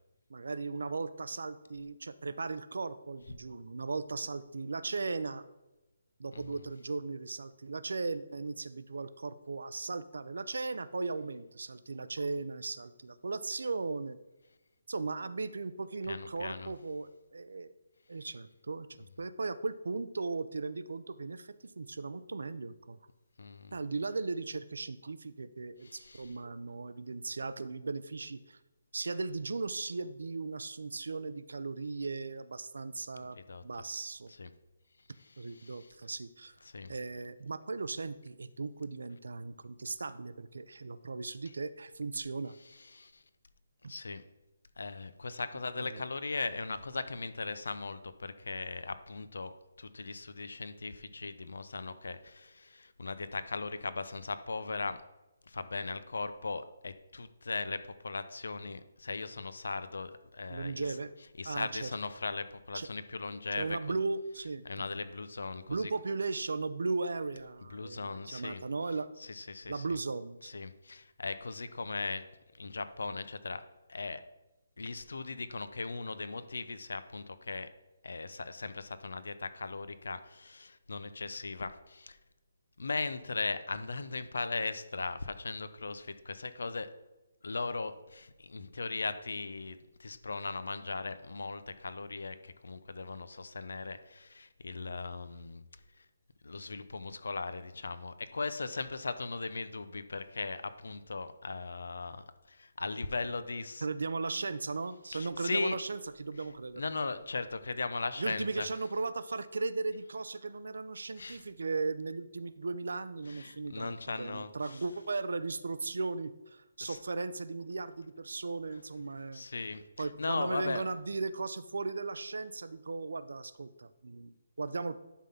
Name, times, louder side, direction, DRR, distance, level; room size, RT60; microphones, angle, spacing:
voice 1, 0.3-5.4 6.2-14.2 14.9-17.7 18.1-18.9 19.2-23.0 23.7-28.6 28.9-33.4 33.6-34.3 35.4-36.5 36.9-42.6 43.8-43.9 45.8-46.0 60.5-61.1 61.5-61.9 62.7-62.9 63.6-64.8 65.7-69.1 69.7-70.5 103.8-106.9 108.2-119.4 120.0-125.0, right 3 dB, 80° right, 14 dB, 0.5 m, -37 dB
voice 2, 16.0-16.7 23.4-23.8 25.8-26.3 33.4-33.6 34.3-34.5 35.1-35.9 36.6-37.0 42.6-43.2 43.8-44.2 44.8-55.0 55.5-60.9 61.4-64.0 64.6-65.9 67.7-68.6 69.2-70.0 70.4-73.6 73.9-74.2 74.8-77.7 78.0-82.2 82.8-86.9 87.4-95.6 96.0-96.1 96.4-103.9 105.1-105.8 106.7-108.7 111.2-111.4 113.3-114.8 116.8-117.0 119.3-120.8, left 3 dB, 85° left, 12 dB, 0.7 m, -38 dB
11.0 x 3.8 x 5.6 m, 1.0 s
hypercardioid pair, 180°, 0 cm